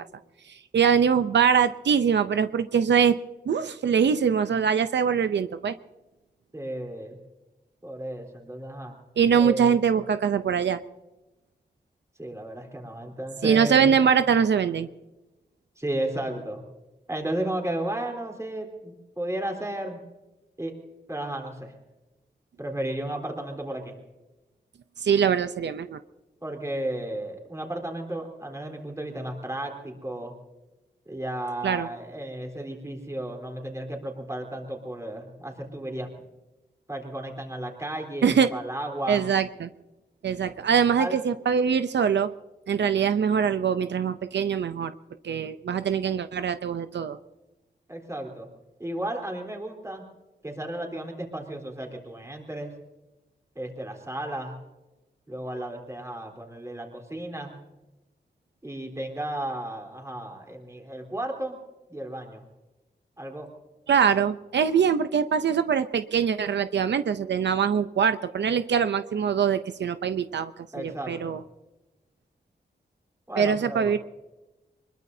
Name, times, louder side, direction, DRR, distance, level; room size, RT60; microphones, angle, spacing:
voice 1, 0.5-3.2 3.5-5.7 9.2-10.8 13.4-14.9 25.0-26.0 31.6-31.9 38.2-38.5 39.1-39.7 40.2-42.3 42.7-44.9 45.2-47.2 63.9-70.5 70.8-71.4 73.4-74.0, right 7 dB, 80° right, 10 dB, 0.6 m, -23 dB
voice 2, 6.5-7.2 7.8-9.0 9.3-9.8 12.2-14.0 15.8-16.6 17.1-20.0 20.6-20.7 21.1-21.7 22.6-24.0 26.4-30.3 31.1-36.3 36.9-39.2 41.0-41.2 47.9-48.5 48.8-50.0 50.4-52.7 53.6-54.6 55.3-57.5 58.6-61.6 61.9-62.4 63.2-63.5 70.7-71.4 73.3-74.0, right 1 dB, 15° right, 1 dB, 3.7 m, -33 dB
24.0 x 21.5 x 2.7 m, 1.1 s
wide cardioid pair, 130°, 18 cm